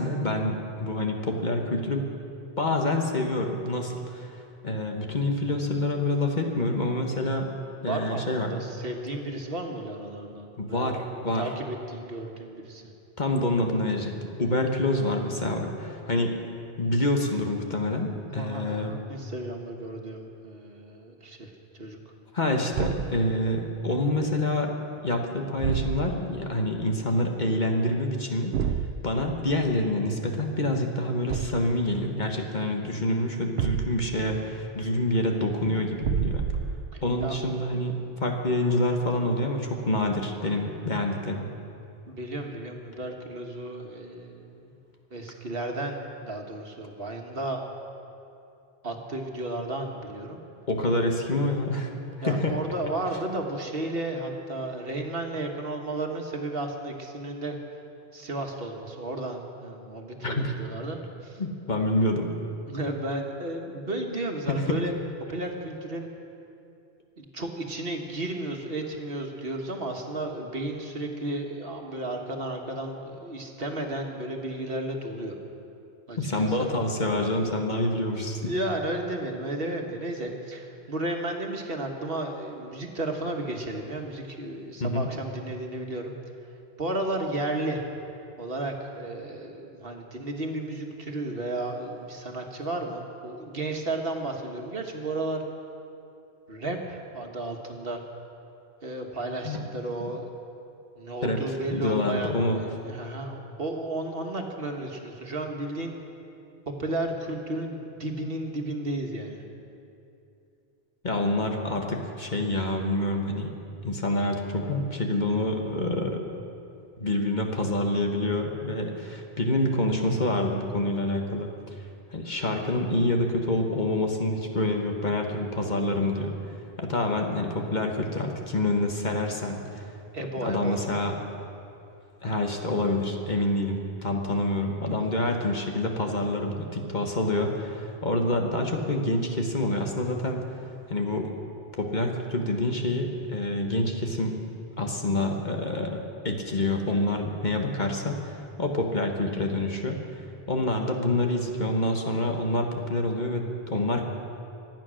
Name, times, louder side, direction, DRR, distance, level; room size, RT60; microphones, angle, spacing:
voice 1, 0.0-2.0 2.6-7.5 7.8-8.5 10.6-11.5 13.2-16.5 16.8-18.9 22.3-24.7 25.0-28.6 29.0-36.4 37.0-37.9 38.2-41.4 50.7-51.9 52.2-52.5 60.2-60.5 61.4-62.3 64.5-64.8 76.2-78.4 84.8-85.1 99.4-99.6 100.0-100.1 101.2-101.4 101.7-102.6 111.0-113.5 113.8-116.2 117.0-121.5 122.1-129.8 130.4-131.2 132.2-140.4 140.9-141.3 141.8-144.3 144.8-150.2 150.5-154.0, left 1 dB, 45° left, 2 dB, 1.5 m, -27 dB
voice 2, 7.8-12.8 18.3-22.0 34.9-35.0 36.9-37.4 42.1-44.7 45.1-47.6 48.8-50.4 52.2-57.6 58.1-61.4 62.7-64.9 65.3-66.1 67.2-75.4 76.1-76.2 76.5-76.7 78.4-86.1 86.8-87.8 88.4-95.4 96.5-98.0 98.8-100.3 101.0-105.9 106.7-109.4 130.1-130.8 135.2-135.4, right 2 dB, 60° right, 2 dB, 1.7 m, -33 dB
Thump thud, 22.7-23.2 25.6-26.3 28.5-29.0 31.3-31.8 33.6-34.2 36.0-37.0, right 8 dB, 80° right, 0.9 m, -29 dB
25.0 x 9.2 x 6.3 m, 2.7 s
omnidirectional pair, 1.1 m